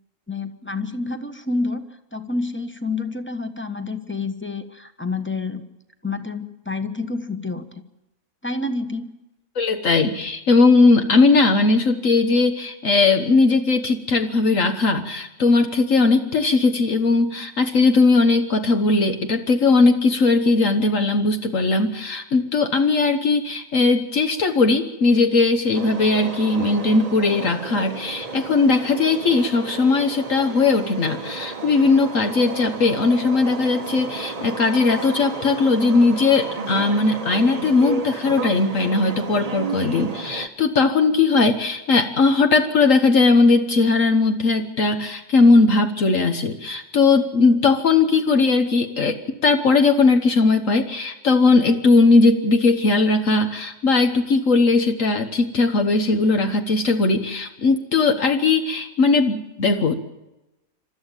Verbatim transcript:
মানে মানসিকভাবেও সুন্দর, তখন সেই সৌন্দর্যটা হয়তো আমাদের ফেসে, আমাদের আমাদের বাইরে থেকেও ফুটে ওঠে, তাই না দিদি? আসলে তাই। এবং আমি না মানে সত্যি এই যে আহ, নিজেকে ঠিকঠাক ভাবে রাখা তোমার থেকে অনেকটা শিখেছি। এবং আজকে যে তুমি অনেক কথা বললে এটার থেকেও অনেক কিছু আর কি জানতে পারলাম, বুঝতে পারলাম। তো আমি আর কি আহ, চেষ্টা করি নিজেকে সেইভাবে আর কি মেনটেন করে রাখার। এখন দেখা যায় কি সব সময় সেটা হয়ে ওঠে না, বিভিন্ন কাজের চাপে অনেক সময় দেখা যাচ্ছে আহ, কাজের এত চাপ থাকলো যে নিজের আহ, মানে আয়নাতে মুখ দেখারও টাইম পাই না হয়তো পরপর কয়েকদিন। তো তখন কি হয়, আহ, হঠাৎ করে দেখা যায় আমাদের চেহারার মধ্যে একটা কেমন ভাব চলে আসে। তো উম, তখন কি করি আর কি, আহ, তারপরে যখন আর কি সময় পাই তখন একটু নিজের দিকে খেয়াল রাখা বা একটু কি করলে সেটা ঠিকঠাক হবে সেগুলো রাখার চেষ্টা করি। উম, তো আর কি মানে দেখো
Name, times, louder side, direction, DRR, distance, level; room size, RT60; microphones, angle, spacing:
voice 1, 0.3-1.9 2.1-5.6 6.0-7.7 8.4-9.1, left 3 dB, 10° left, 8 dB, 1.0 m, -28 dB
voice 2, 9.5-60.0, left 3 dB, 65° left, 5 dB, 1.5 m, -18 dB
sound 1, 25.7-40.5, right 4 dB, 30° right, 0.8 m, -32 dB
28.0 x 13.0 x 9.0 m, 0.99 s
omnidirectional pair, 1.5 m